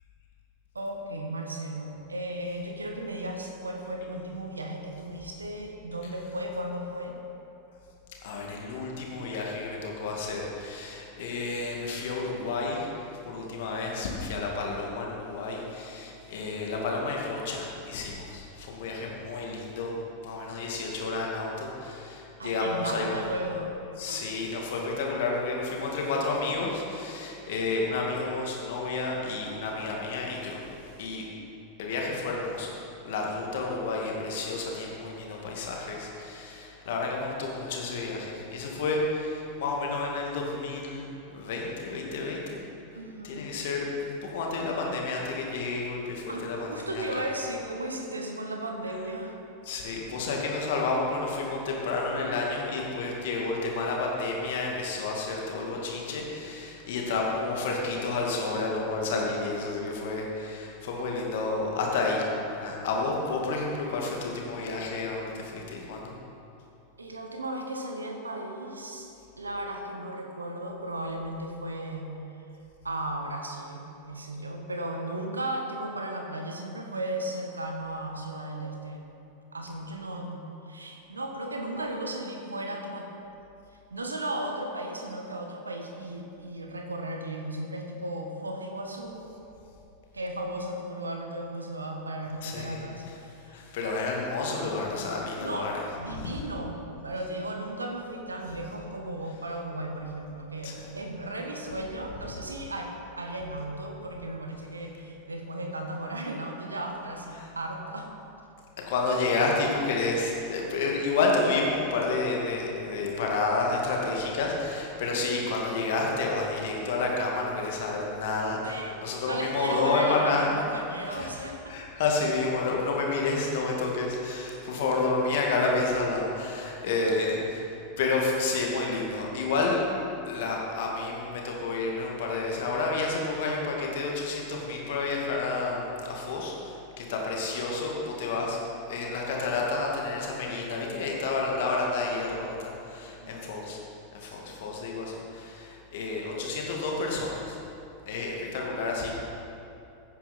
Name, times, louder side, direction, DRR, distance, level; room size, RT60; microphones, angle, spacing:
voice 1, 0.7-7.2 22.4-23.7 24.1-24.2 42.9-43.5 46.3-49.4 67.0-69.1 69.4-72.1 72.8-73.8 74.1-79.0 79.5-83.1 83.9-89.5 90.1-93.1 93.4-93.6 95.4-95.7 96.0-108.1 118.6-121.8 127.0-127.4 143.2-143.5 144.3-144.5, right 1 dB, 75° right, 3 dB, 1.5 m, -35 dB
voice 2, 8.2-20.0 20.2-23.2 24.0-30.6 31.0-31.3 31.8-32.8 33.0-42.6 43.2-46.7 46.9-47.1 49.7-62.2 62.5-66.1 92.4-92.8 93.5-95.7 96.2-96.3 100.6-100.7 107.3-107.5 108.8-120.5 121.1-121.3 121.7-127.6 128.0-129.8 130.2-138.6 138.9-143.8 144.1-147.6 148.0-149.2, left 3 dB, 55° left, -1 dB, 2.2 m, -30 dB
15.5 x 9.8 x 4.3 m, 2.8 s
figure-of-eight pair, 90°, 0 cm